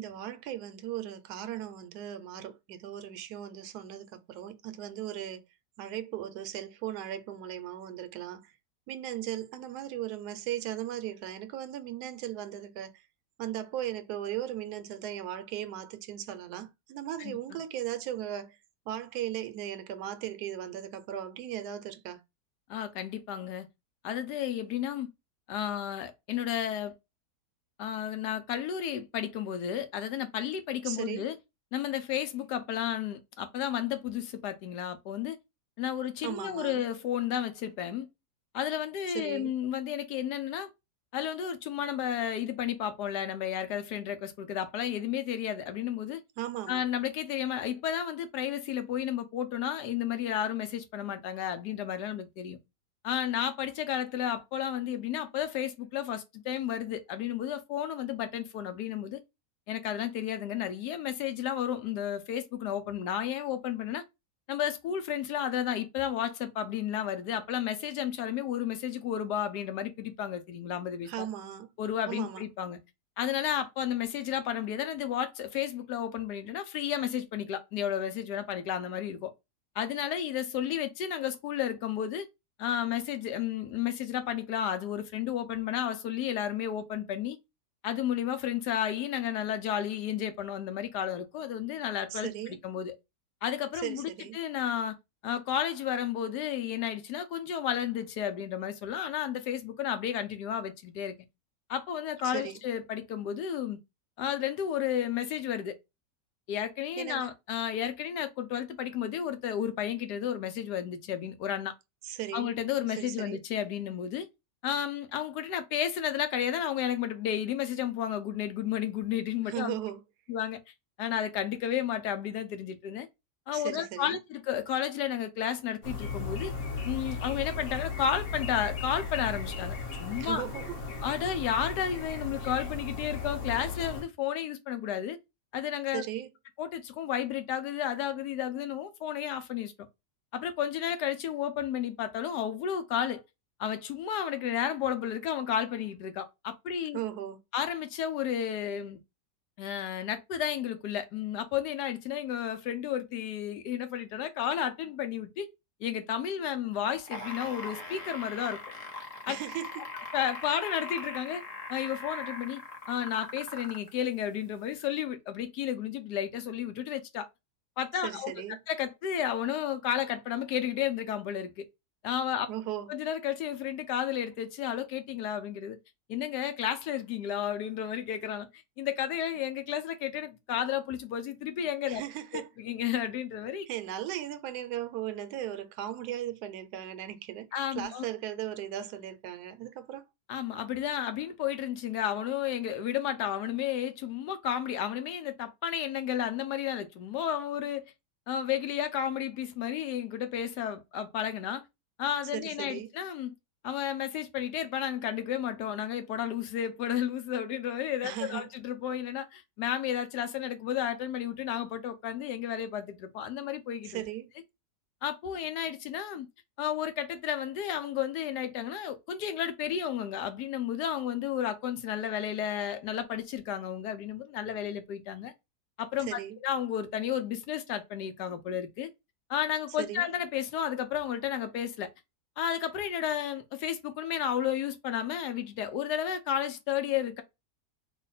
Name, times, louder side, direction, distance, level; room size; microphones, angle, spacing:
voice 1, 0.0-5.4 5.8-8.5 8.9-12.9 13.4-18.6 18.9-22.2 30.8-31.3 36.2-36.8 39.1-39.5 46.4-46.8 71.1-71.7 72.1-72.4 92.1-92.6 93.8-94.4 102.2-102.6 107.0-107.3 112.0-112.5 113.0-113.4 119.5-120.0 123.5-124.2 130.2-130.8 135.9-136.3 146.9-147.4 159.3-160.1 168.0-168.6 172.5-172.9 181.9-182.5 183.7-190.1 202.3-202.9 208.0-208.5 213.8-214.3 226.1-226.4 229.8-230.1, right 12 dB, 75° right, 1.1 m, -37 dB
voice 2, 22.7-23.7 24.0-25.1 25.5-26.9 27.8-31.4 31.7-35.4 35.8-38.1 38.5-40.7 41.1-46.2 46.7-52.6 53.0-59.2 59.7-64.0 64.5-71.3 71.8-72.8 73.2-79.3 79.8-82.3 82.6-87.4 87.8-92.3 92.6-92.9 93.4-95.0 95.2-101.2 101.7-103.8 104.2-105.8 106.5-111.7 112.3-114.3 114.6-119.7 120.3-120.6 121.0-123.1 123.5-126.5 126.8-130.4 131.0-135.2 135.5-136.0 136.6-139.7 140.3-143.2 143.6-147.0 147.5-149.0 149.6-155.5 155.8-158.6 159.3-159.4 160.1-161.4 161.7-162.6 162.9-167.3 167.8-168.3 168.7-171.6 172.0-172.5 172.9-175.8 176.1-182.0 182.3-183.7 187.5-188.1 190.3-197.8 198.3-201.6 202.0-203.3 203.6-214.0 215.0-216.3 216.6-225.3 225.8-228.9 229.3-231.9 232.4-237.2, left 10 dB, 75° left, 1.2 m, -32 dB
sound 1, 125.8-134.0, left 4 dB, 60° left, 1.2 m, -36 dB
sound 2, 157.0-163.9 164.7-164.8, left 2 dB, 35° left, 0.6 m, -41 dB
3.1 x 2.2 x 3.9 m
omnidirectional pair, 1.8 m